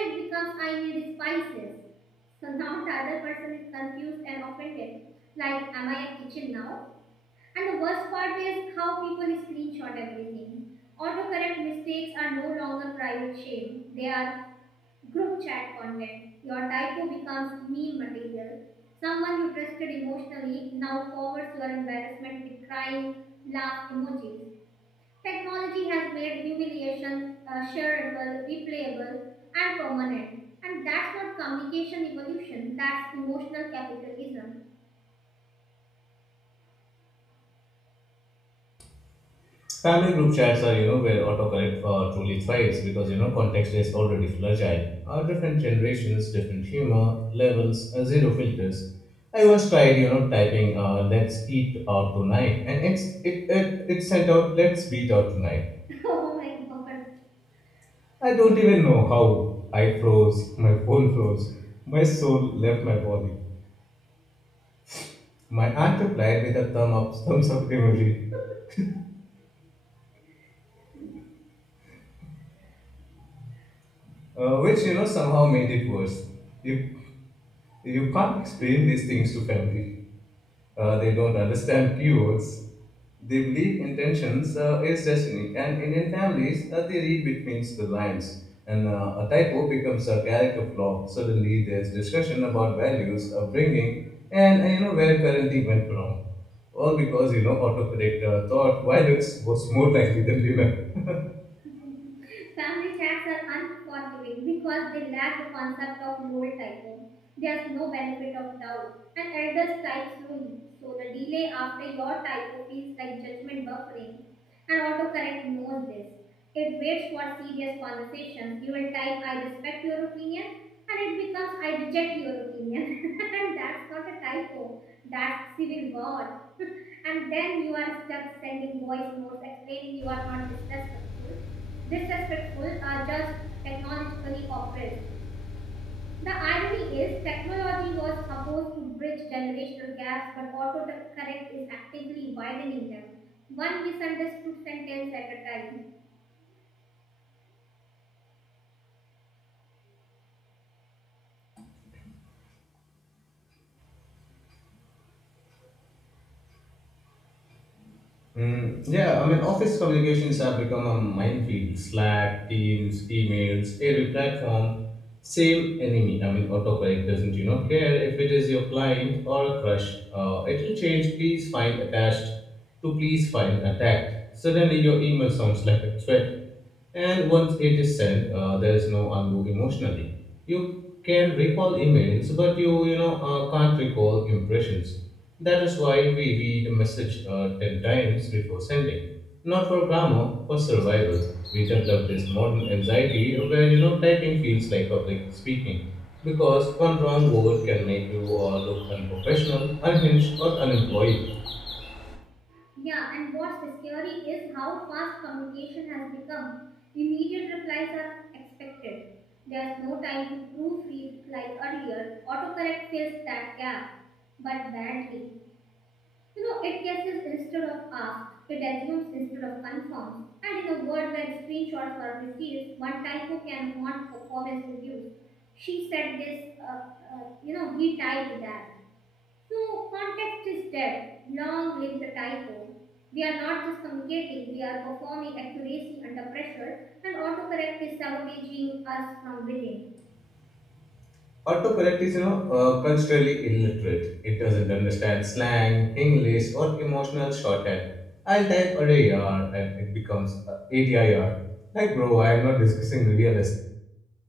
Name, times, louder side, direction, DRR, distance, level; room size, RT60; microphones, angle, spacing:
voice 1, 0.0-1.8 2.4-5.0 5.4-6.9 7.4-10.6 11.0-14.5 15.0-18.6 19.0-23.2 23.4-24.5 25.2-29.2 29.5-34.6 55.9-57.1 67.9-68.0 68.3-68.6 70.4-70.5 70.9-71.2 71.9-72.0 101.6-107.1 107.4-114.2 114.7-116.1 116.5-120.6 120.9-124.8 125.0-131.4 131.9-135.0 136.2-143.2 143.5-145.8 202.5-206.6 206.9-209.0 209.5-214.0 214.4-215.3 216.4-225.1 225.6-228.7 229.5-232.7 233.1-239.9, right 4 dB, 75° right, 1 dB, 0.5 m, -33 dB
voice 2, 39.7-48.8 49.3-55.6 58.2-61.5 61.9-63.3 64.9-65.1 65.5-68.2 68.8-69.0 73.4-73.5 74.2-76.9 77.8-79.9 80.8-82.6 83.2-88.3 88.7-94.0 94.3-96.2 96.7-101.2 158.4-164.8 165.2-172.2 172.8-174.1 174.4-176.3 176.9-180.1 180.5-180.7 181.0-184.9 185.4-189.0 189.4-191.3 191.5-195.8 196.2-201.2 241.5-247.9 248.3-251.3 251.7-253.5, left 1 dB, 15° left, 0 dB, 0.4 m, -23 dB
sound 1, 130.0-138.5, left 3 dB, 85° left, 0.5 m, -37 dB
sound 2, 190.6-202.2, left 2 dB, 55° left, 0.8 m, -42 dB
3.1 x 2.2 x 3.3 m, 0.79 s
cardioid pair, 90°, 0 cm